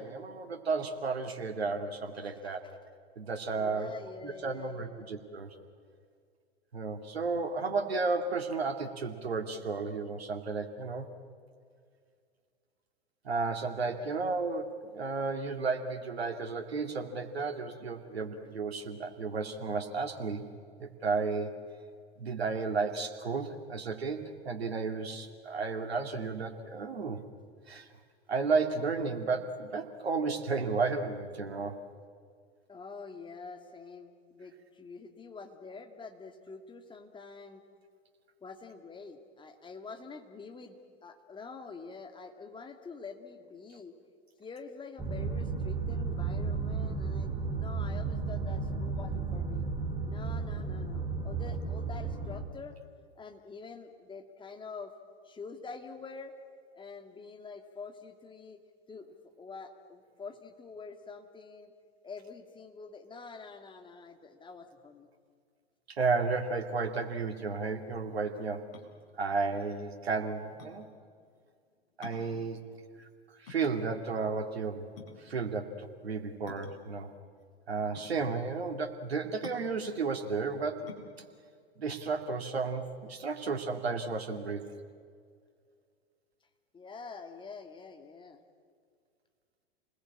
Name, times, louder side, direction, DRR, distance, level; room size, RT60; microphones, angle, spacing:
voice 1, 0.0-2.6 3.2-5.5 6.7-11.1 13.2-20.5 20.8-21.5 22.2-27.2 27.7-27.9 28.3-31.8 65.9-68.7 69.2-70.9 72.0-72.6 73.0-73.1 73.4-74.9 75.2-77.1 77.7-80.9 81.8-84.7, right 4 dB, 75° right, 5 dB, 2.5 m, -33 dB
voice 2, 2.4-2.7 3.5-5.1 13.8-14.2 32.7-37.6 38.4-44.0 44.4-49.6 50.0-52.8 53.2-54.9 55.2-56.4 56.7-58.6 58.9-61.7 62.0-65.1 86.7-88.4, left 4 dB, 15° left, 6 dB, 2.6 m, -46 dB
sound 1, 45.0-52.4, right 4 dB, 15° right, 3.3 m, -33 dB
sound 2, 68.7-82.9, left 5 dB, 60° left, 4.2 m, -53 dB
29.0 x 20.5 x 8.7 m, 2.1 s
figure-of-eight pair, 100°, 32 cm